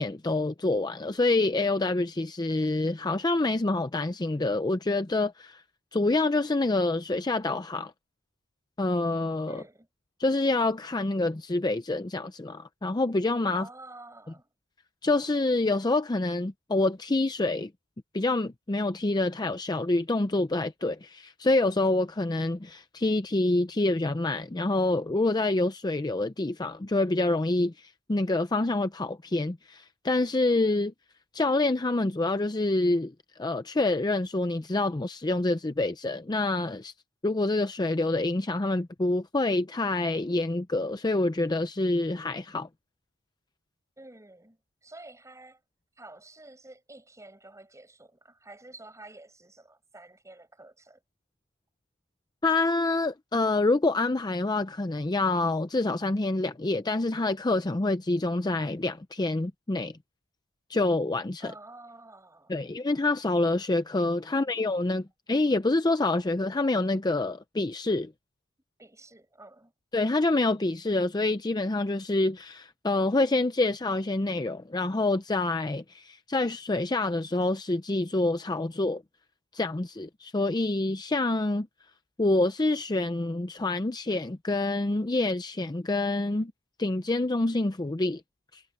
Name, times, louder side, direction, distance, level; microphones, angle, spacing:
voice 1, 0.0-5.6 5.9-7.9 8.8-9.6 10.2-13.7 15.0-17.7 18.1-30.9 31.3-33.1 33.4-36.9 37.2-42.7 52.4-59.9 60.7-61.5 62.5-68.1 69.9-79.0 79.5-81.7 82.2-86.5 86.8-88.2 88.5-88.6, left 2 dB, 20° left, 0.5 m, -27 dB
voice 2, 9.5-9.9 13.5-14.5 44.0-45.6 46.0-51.0 61.4-62.7 68.8-69.7, right 2 dB, 15° right, 7.3 m, -49 dB
head